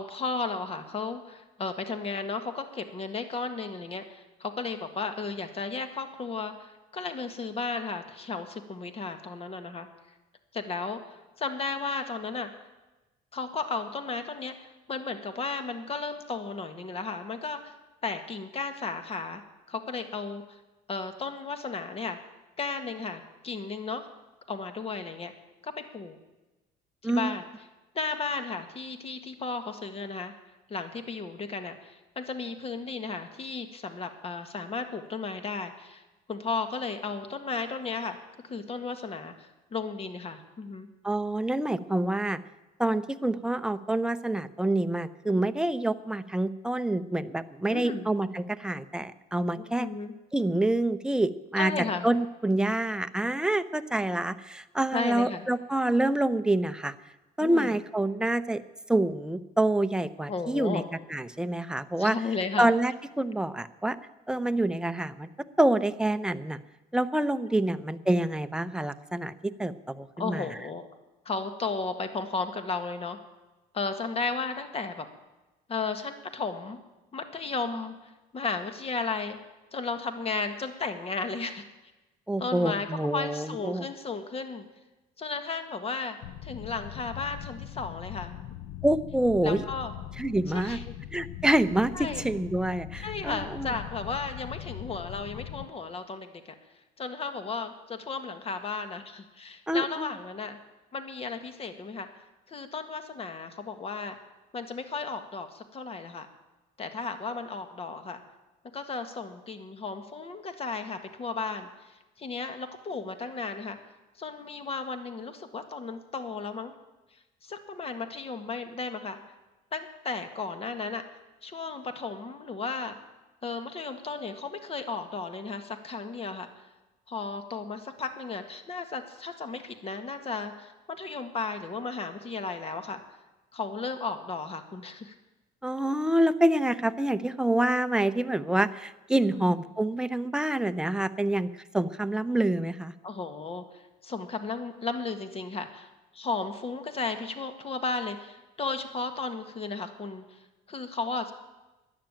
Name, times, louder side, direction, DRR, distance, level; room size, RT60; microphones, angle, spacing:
voice 1, 0.0-9.9 10.5-12.5 13.3-17.7 18.0-19.4 19.7-20.6 20.9-22.2 22.6-24.1 24.5-25.3 25.6-26.2 27.0-27.4 27.9-30.3 30.7-36.0 36.3-38.2 38.4-40.9 45.3-45.5 47.7-48.1 49.6-50.1 51.6-52.1 54.9-55.5 57.4-57.8 60.3-60.8 62.0-62.7 70.2-70.9 71.3-73.2 73.7-75.1 75.7-76.8 77.1-79.4 79.7-81.6 82.4-84.7 85.2-86.2 86.4-88.4 89.4-89.9 90.5-90.9 91.9-92.2 93.0-96.5 97.0-100.6 100.9-102.1 102.5-104.2 104.5-106.3 106.8-108.2 108.7-113.8 114.2-116.7 117.4-119.2 119.7-121.0 121.4-123.0 123.4-126.5 127.1-133.0 133.5-135.2 139.3-139.6 143.0-145.9 146.1-150.4 150.7-151.3, left 4 dB, 35° left, 9 dB, 1.7 m, -34 dB
voice 2, 27.0-27.4 41.0-42.4 42.8-49.9 50.3-51.7 52.0-56.9 57.4-58.6 58.9-60.8 61.1-62.2 62.6-64.0 64.3-65.3 65.6-66.6 66.9-69.3 69.6-70.4 82.3-83.9 88.8-89.6 90.2-90.8 91.1-93.7 99.7-100.1 135.6-142.9, right 1 dB, 5° right, 10 dB, 0.7 m, -27 dB
sound 1, 86.2-95.7, left 12 dB, 85° left, 0.6 m, -41 dB
13.5 x 10.0 x 9.0 m, 1.1 s
cardioid pair, 110°, 17 cm